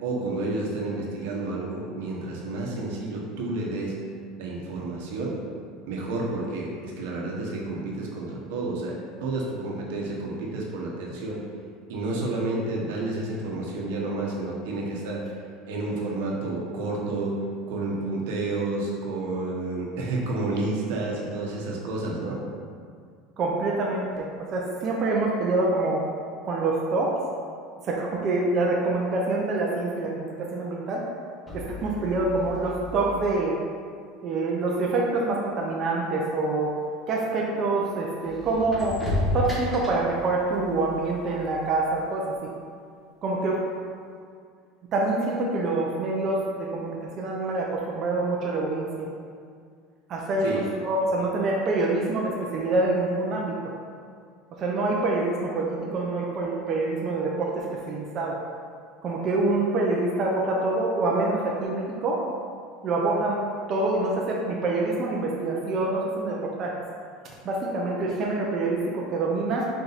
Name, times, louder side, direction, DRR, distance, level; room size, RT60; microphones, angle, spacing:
voice 1, 0.0-3.9 4.4-5.4 5.9-11.4 11.9-15.2 15.6-17.4 17.7-22.4 50.4-50.7, right 2 dB, 80° right, -2 dB, 0.9 m, -30 dB
voice 2, 23.4-26.0 26.5-27.1 27.8-31.0 31.5-33.5 34.2-36.7 37.1-39.0 39.3-42.2 43.2-43.6 44.9-49.1 50.1-50.5 50.8-53.7 54.6-57.5 57.9-58.4 59.0-62.2 62.8-63.4 63.7-66.7 67.4-69.7, right 2 dB, 40° right, -2 dB, 0.5 m, -26 dB
sound 1, 31.5-33.3 37.8-37.9 38.2-42.0 42.3-42.4, left 2 dB, 10° left, 0.8 m, -33 dB
4.5 x 2.6 x 4.0 m, 2.1 s
supercardioid pair, 135°, 0 cm